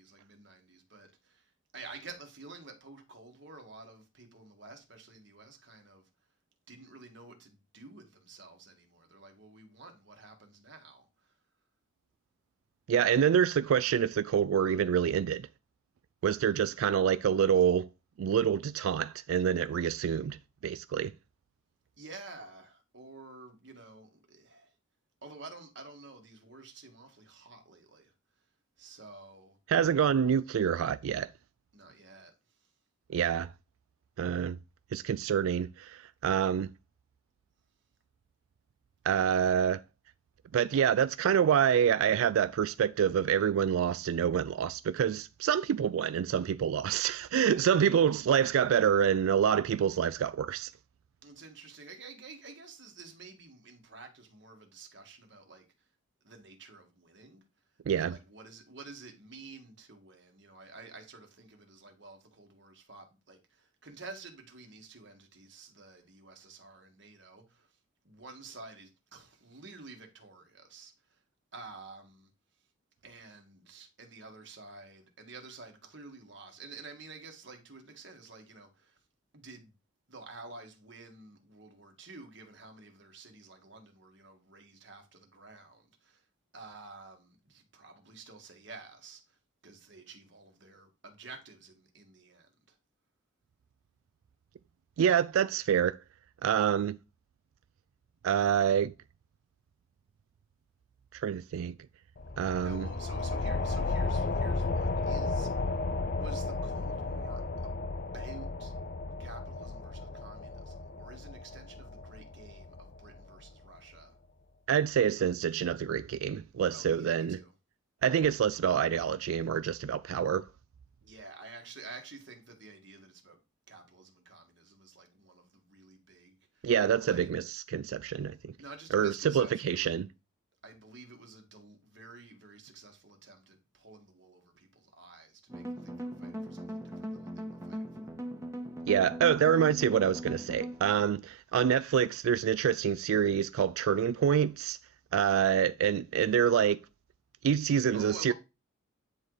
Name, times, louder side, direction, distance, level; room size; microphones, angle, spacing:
voice 1, 0.0-6.0 6.7-11.3 16.6-16.8 22.0-24.7 25.2-28.1 28.8-29.6 31.7-32.3 51.2-55.6 56.2-57.4 58.0-67.7 68.0-71.2 71.5-72.3 73.0-79.0 79.3-79.7 80.1-86.2 86.5-92.8 102.6-105.7 106.2-107.8 108.1-108.7 109.2-114.2 115.1-115.2 116.7-117.5 121.0-123.4 123.7-126.7 127.1-127.3 128.6-129.9 130.6-138.1 147.9-148.3, right 3 dB, 55° right, 1.7 m, -50 dB
voice 2, 12.9-15.5 16.2-17.9 18.2-20.4 20.6-21.1 29.7-31.3 33.1-33.5 34.2-34.6 34.9-36.7 39.0-39.8 40.5-50.7 57.9-58.1 95.0-96.0 96.4-97.0 98.2-98.9 101.1-101.8 102.4-102.9 114.7-117.4 118.0-120.4 126.6-127.4 127.7-128.5 128.9-130.1 138.9-144.8 145.1-146.8 147.4-148.3, right 8 dB, 80° right, 0.3 m, -27 dB
sound 1, 102.2-113.4, left 3 dB, 45° left, 0.6 m, -34 dB
sound 2, 135.5-141.0, equal, 15° right, 0.9 m, -40 dB
9.6 x 4.0 x 4.8 m
head